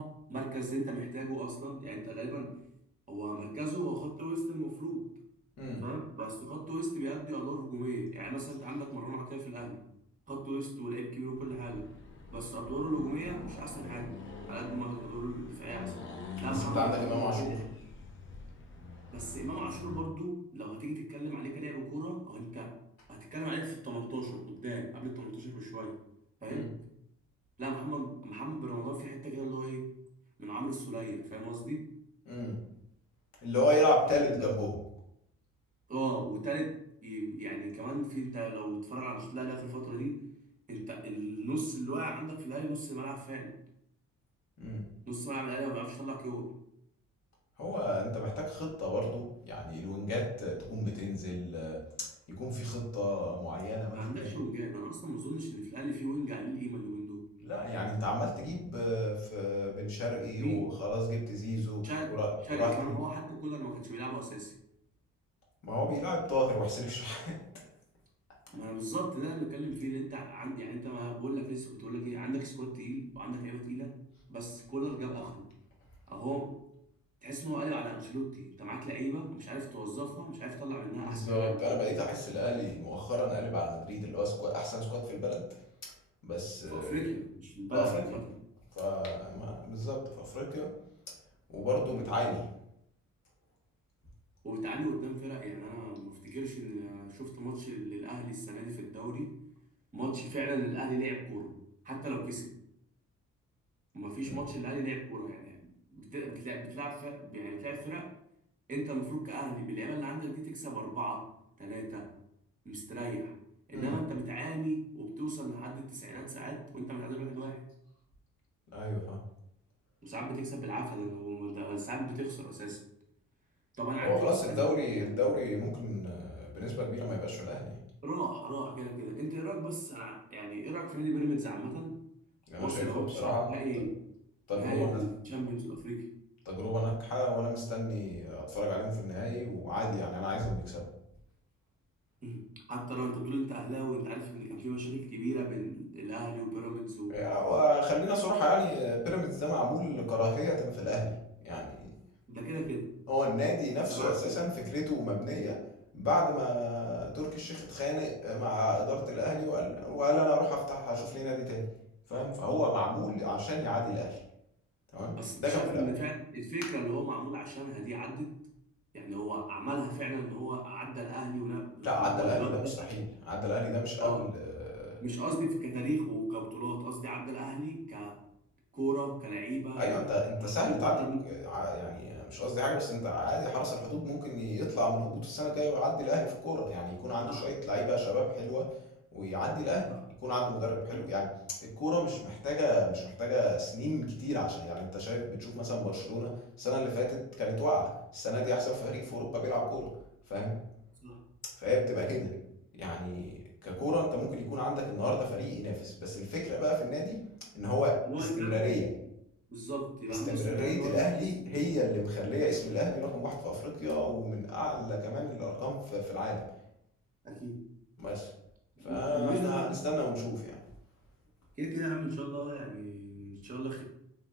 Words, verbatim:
مركز انت محتاجه اصلا، يعني انت غالبا هو مركزه هو خط وسط المفروض، امم فاهم؟ بس خط وسط بيأدي ادوار هجوميه، يعني مثلا انت عندك مروان عطيه في الاهلي خط وسط ولعيب كبير وكل حاجه، بس ادواره الهجوميه مش احسن حاجه على قد ما ادواره الدفاعيه احسن. لا بس انت محمد عندك امام عاشور. محمد بس امام عاشور برضو لو هتيجي تتكلم عليه كلاعب كوره، او انت هتتكلم عليه في ال تمنتاشر قدام قبل ال تمنتاشر بشويه، فاهم؟ امم لا محمد محمد بن رمضان في حته كده اللي هو ايه، من عمرو السوليه، فاهم قصدي؟ امم اللي هو يلعب تالت جنبهم. اه وتالت ي- يعني كمان في، انت لو اتفرج على ماتشات الاهلي في الفتره دي، انت النص اللي واقع عندك في الاهلي نص ملعب فعلا، امم نص ملعب الاهلي ما بيعرفش يطلع كور. هو انت محتاج خطة برضو، يعني الوينجات تكون بتنزل، آه، يكون في خطة معينة ما عندكش مثلا. وينجات، انا اصلا ما اظنش ان في الاهلي في وينج عليه القيمه اليومين دول. لا يعني انت عمال تجيب آه، في بن شرقي مين؟ وخلاص جبت زيزو شرقي ورا- شرقي وراح كمان، ما تجيب. هو حتى كولر ما كانش بيلعبه اساسي. ما هو بيلعب طاهر وحسين الشحات. ما انا بالظبط ده اللي بتكلم فيه، اللي انت عندي يعني، انت ما بقول لك لسه كنت بقول لك ايه، عندك سكواد تقيل وعندك لعيبه تقيله، بس كولر جاب اخره اهو. تحس ان هو قالب على انشيلوتي، انت معاك لعيبه مش عارف توظفها، مش عارف تطلع منها احسن بالظبط، انا حاجه. بقيت احس الاهلي مؤخرا قلب على مدريد، اللي هو سكواد احسن سكواد في البلد بس. في آه، افريقيا مش في في البلد افريقيا. عامه. ف ما- بالظبط في افريقيا، وبرضه بتعاني. وبتعاني قدام فرق، يعني انا ما افتكرش ان شفت ماتش للاهلي السنه دي في الدوري، ماتش فعلا الاهلي لعب كوره حتى لو كسب. ما فيش مم. ماتش الاهلي لعب كوره يعني، بت- بتلعب بتلعب فرق، يعني بتلعب فرق، انت المفروض كاهلي باللعيبه اللي عندك دي تكسب اربعه ثلاثه مستريح، انما انت مم. بتعاني وبتوصل لحد التسعينات ساعات وانت متعادل واحد واحد، ايوه فاهم. وساعات بتكسب بالعافيه، ده لو ده ساعات بتخسر اساسا. طب انا هو عندي خلاص بس عايز الدوري الدوري ممكن آه، بنسبة كبيرة ما يبقاش في الاهلي. راح راح كده كده، انت ايه رايك؟ بس انا يعني ايه رايك في نادي بيراميدز عامه؟ انا وصل شايفه اهو شبه بصراحة ت- نهائي، نهائي تجربة الشامبيونز الافريقي. تجربة ناجحة، وأنا مستني أتفرج عليهم في النهائي، وعادي يعني أنا عايزهم يكسبوا. حتى لو انت بتقول انت اهلاوي، انت عارف ان كان في مشاكل كبيره بين الاهلي وبيراميدز و... يعني هو خلينا صراحة، يعني بيراميدز ده معمول كراهية في الأهلي يعني. ده كده كده. هو النادي نفسه انا أساسا فكرته مبنية بعد ما تركي الشيخ اتخانق مع إدارة الأهلي وقال وقال أنا أروح أفتح أشوف لي نادي تاني، فاهم؟ فهو معمول عشان يعادي الأهلي. تمام، بس انت ده كان في شايف ان الأول. فعلا الفكره اللي هو معمول عشانها دي عدت؟ يعني هو عملها فعلا ان هو عدى الاهلي ون... لا عدى الأهلي ده ودلوقتي بقى، مستحيل، عدى الأهلي ده مش قبل اه آه، مش قصدي في كتاريخ وكبطولات، قصدي عدى الاهلي ككوره كلعيبه ايوه، انت انت سهل تعدي كمستقبل. الك- ع- يعني مش قصدي حاجه، بس انت عادي حرس الحدود ممكن يطلع من الهبوط السنه الجايه ويعدي الاهلي في الكوره، يعني يكون عنده صح شويه لعيبه شباب حلوه ويعدي الاهلي، صح. يكون عنده مدرب حلو يعني. الكوره مش محتاجه مش محتاجه سنين كتير عشان، يعني انت شايف بتشوف مثلا برشلونه السنه اللي فاتت كانت واقعه، السنه دي احسن فريق في اوروبا بيلعب كوره، فاهم؟ صح فهي بتبقى كده يعني. ككوره انت ممكن يكون عندك النهارده فريق ينافس، بس الفكره بقى في النادي ان هو ان هو يبقى استمراريه. بالظبط، يبقى عنده استمرار ان استمرارية هو الأهلي ينافس. هي اللي مخلية اسم الأهلي رقم واحد في أفريقيا، ومن أعلى كمان الأرقام في في العالم. اكيد. بس بالنسبه فاحنا بقى هنستنى ونشوف يعني. كده كده يا عم ان شاء الله، يعني ان شاء الله خير.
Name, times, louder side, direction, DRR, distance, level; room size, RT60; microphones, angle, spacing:
voice 1, 0.0-2.6 3.1-5.1 5.8-9.8 10.3-11.9 12.3-14.2 14.5-16.0 16.4-17.7 19.1-22.8 23.1-26.0 26.4-26.8 27.6-29.9 30.4-31.9 34.0-34.4 35.9-36.8 37.0-40.3 40.7-43.5 45.1-46.5 53.9-57.3 60.4-60.7 61.8-64.5 68.5-74.0 74.3-75.5 76.1-76.6 77.2-81.7 86.7-88.2 91.9-92.0 94.4-99.4 99.9-101.5 101.8-102.6 103.9-108.1 108.7-111.3 111.6-112.1 112.6-113.4 113.7-117.6 120.0-122.8 123.8-125.2 128.0-132.0 132.6-134.0 134.5-136.1 142.2-147.2 152.3-152.9 153.9-154.4 162.5-162.6 165.1-168.4 168.9-172.8 174.0-174.3 175.0-178.2 178.7-180.1 180.4-181.2 187.2-187.5 189.9-190.0 201.0-201.2 208.0-208.8 209.5-211.8 217.2-217.6 218.7-219.8 221.6-223.8, right 2 dB, 25° right, 0 dB, 0.9 m, -37 dB
Accelerating revving vroom, 11.4-20.1, left 4 dB, 40° left, 0.6 m, -45 dB
voice 2, 16.5-17.5 26.5-26.6 32.3-32.6 33.4-34.7 44.6-44.8 47.6-51.8 52.4-54.3 57.4-62.7 65.6-67.4 81.0-85.4 86.2-87.0 87.7-88.0 88.8-90.7 91.5-92.4 104.2-104.4 113.7-113.9 118.7-119.2 124.0-127.7 132.5-132.9 133.1-133.5 134.5-135.0 136.4-140.8 147.1-151.2 151.4-151.9 153.1-155.6 155.9-161.6 162.1-164.2 164.9-165.1 165.4-165.9 171.8-174.9 179.8-180.9 181.2-188.7 189.1-189.9 190.2-191.3 191.6-196.3 196.6-199.9 200.3-200.5 201.6-202.3 202.8-207.2 207.5-208.9 210.1-216.4 218.0-218.3 218.8-220.5, left 1 dB, 65° left, -2 dB, 1.2 m, -32 dB
3.3 x 3.0 x 2.2 m, 0.75 s
cardioid pair, 90°, 30 cm